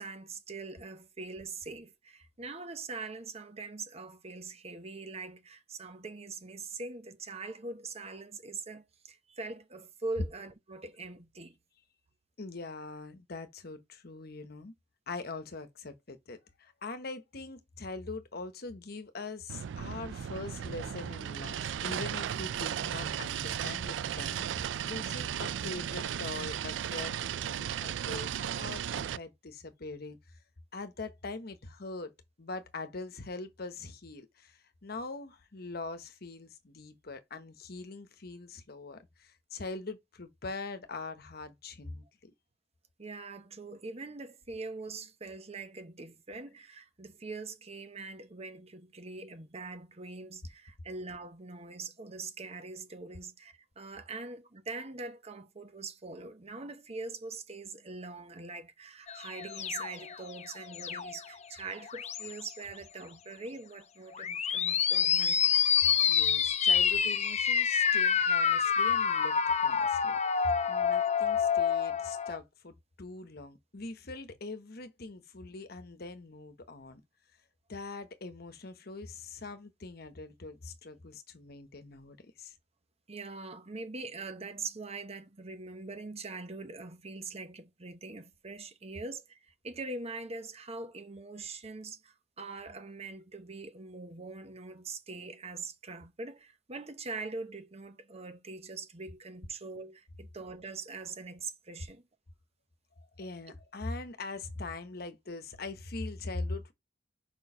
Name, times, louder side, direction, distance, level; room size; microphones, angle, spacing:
voice 1, 0.0-11.6 43.0-65.5 83.1-102.0, right 3 dB, 35° right, 1.0 m, -43 dB
voice 2, 12.4-14.7 15.1-30.2 30.7-32.1 32.4-42.3 66.1-77.0 77.7-82.5 103.0-106.7, left 3 dB, 60° left, 1.1 m, -42 dB
sound 1, 19.5-29.2, right 9 dB, 80° right, 0.3 m, -35 dB
sound 2, 59.1-61.3 61.9-62.5 64.1-72.4, left 7 dB, 40° left, 0.7 m, -28 dB
5.2 x 4.6 x 5.5 m
head